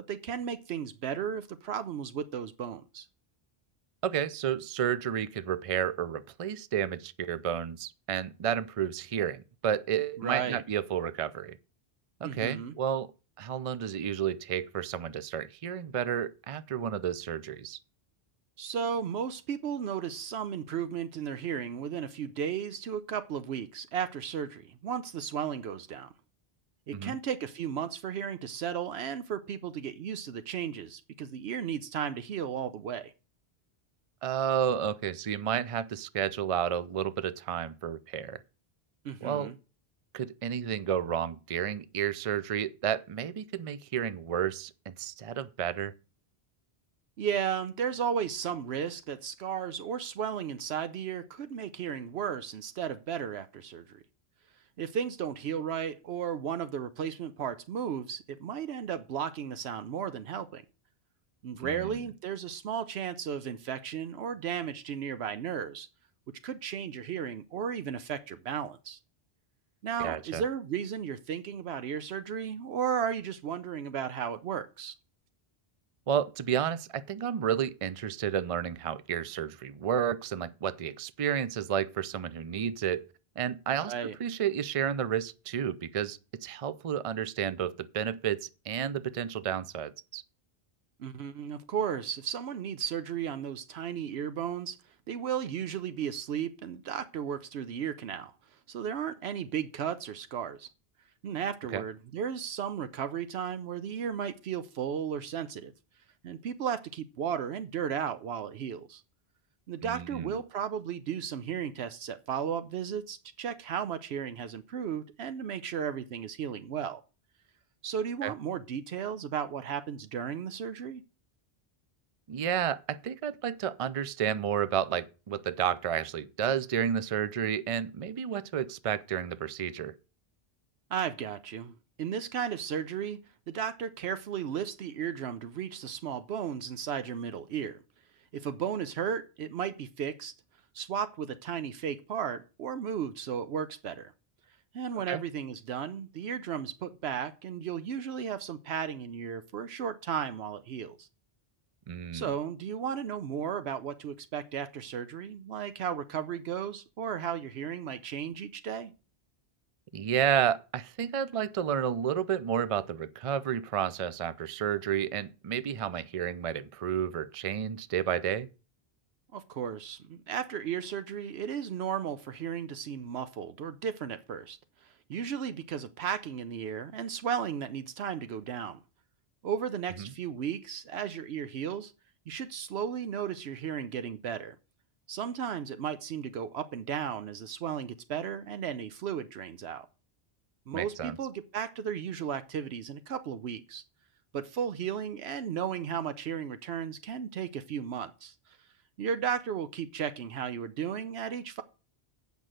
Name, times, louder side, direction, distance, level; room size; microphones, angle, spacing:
voice 1, 0.0-3.1 10.2-10.6 12.2-12.7 18.6-26.1 26.9-33.1 39.0-39.6 47.2-54.0 54.8-60.6 61.4-65.9 66.4-69.0 69.8-74.9 83.9-84.2 91.0-94.8 95.1-98.3 98.7-100.7 101.2-105.7 106.2-109.0 109.7-117.0 117.8-121.0 130.9-133.2 133.5-137.8 138.3-140.3 140.7-144.1 144.7-151.1 152.1-158.9 169.3-178.8 179.4-181.9 182.3-184.6 185.1-189.9 190.7-193.8 194.3-198.6 199.0-201.6, right 8 dB, 80° right, 0.9 m, -34 dB
voice 2, 4.0-11.6 12.2-13.1 13.4-17.8 26.9-27.2 34.2-38.4 39.2-39.5 40.1-45.9 61.6-62.0 70.0-70.4 76.1-83.1 83.4-90.2 101.7-101.8 109.8-110.4 118.2-118.3 122.3-130.0 145.1-145.2 151.9-152.3 159.9-168.5 180.0-180.1 190.7-191.2, right 9 dB, 45° right, 0.5 m, -31 dB
8.3 x 5.3 x 7.6 m
omnidirectional pair, 1.1 m